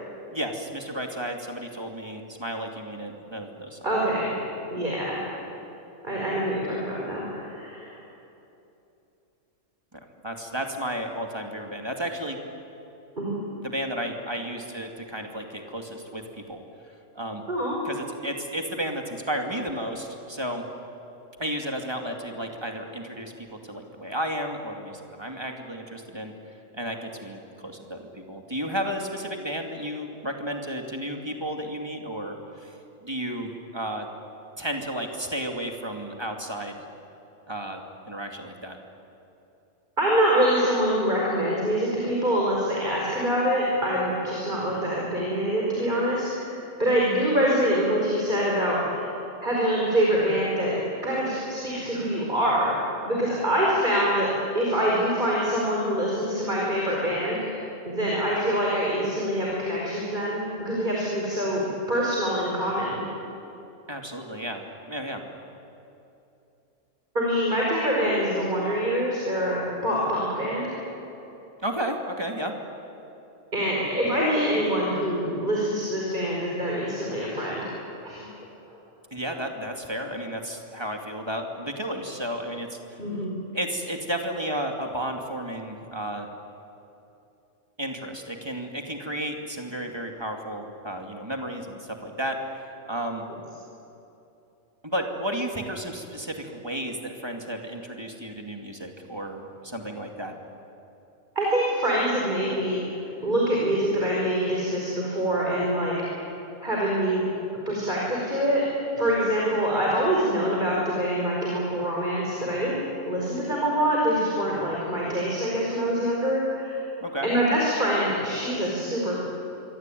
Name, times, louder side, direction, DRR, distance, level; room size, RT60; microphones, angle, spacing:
voice 1, 0.3-3.9 9.9-12.4 13.6-16.6 17.1-17.4 17.8-20.6 21.4-26.3 26.7-32.7 33.0-34.1 34.6-36.8 37.5-37.8 38.1-38.8 63.9-65.2 71.6-72.5 79.1-83.0 83.5-86.3 87.8-93.2 94.8-100.4 117.0-117.3, right 1 dB, 20° right, 3 dB, 2.7 m, -33 dB
voice 2, 3.8-4.4 4.7-5.2 6.0-8.0 13.2-13.4 17.5-17.8 40.0-49.1 49.4-50.7 51.0-61.6 61.9-63.0 67.1-70.7 73.5-77.7 78.0-78.3 78.7-78.8 83.0-83.3 101.4-102.8 103.2-106.2 106.6-107.2 107.7-108.6 109.0-112.8 113.0-116.8 117.2-119.2, equal, 40° right, -3 dB, 5.2 m, -25 dB
26.0 x 24.0 x 9.4 m, 2.8 s
omnidirectional pair, 1.3 m